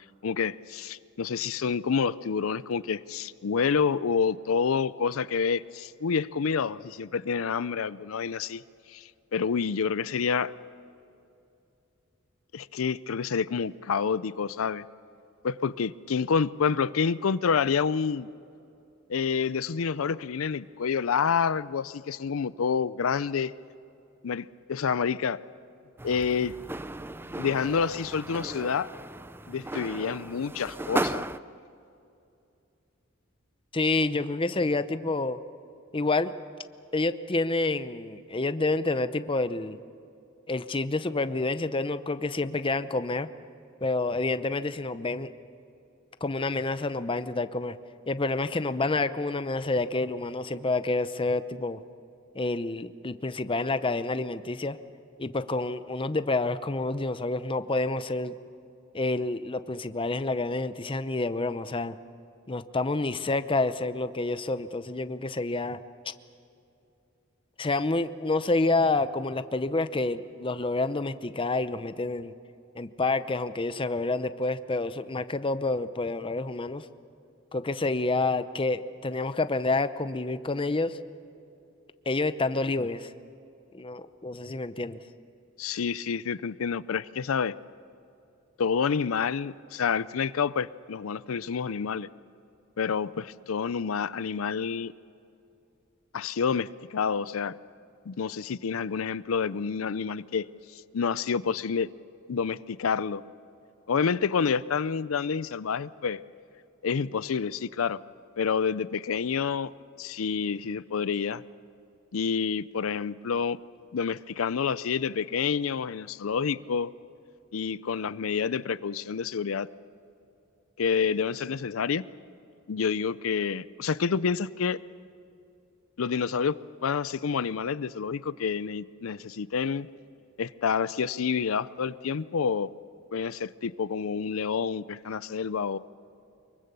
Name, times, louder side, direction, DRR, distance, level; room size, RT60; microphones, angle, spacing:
voice 1, 0.2-8.6 8.9-10.5 12.5-14.8 15.4-18.3 19.1-23.5 24.2-25.4 26.0-26.5 27.4-28.9 29.5-31.2 85.6-87.5 88.6-92.1 92.8-94.9 96.1-97.6 98.1-100.5 100.7-101.9 102.3-103.2 103.9-106.2 106.8-108.0 108.4-109.7 110.0-111.4 112.1-113.6 113.9-116.9 117.5-119.7 120.8-122.0 122.7-124.8 126.0-129.9 130.4-132.7 133.1-135.8, left 6 dB, 90° left, 17 dB, 0.5 m, -28 dB
sound 1, 26.0-31.4, right 2 dB, 10° right, 0.4 m, -35 dB
voice 2, 33.7-35.4 35.9-36.3 36.9-39.8 40.5-43.3 43.8-45.3 46.2-47.8 48.1-51.8 52.3-54.8 55.2-58.3 58.9-62.0 62.5-65.8 66.1-66.2 67.6-72.3 72.7-76.9 77.5-81.0 82.1-83.1 83.7-85.0, left 2 dB, 25° left, 12 dB, 0.7 m, -28 dB
24.5 x 23.0 x 6.9 m, 2.7 s
head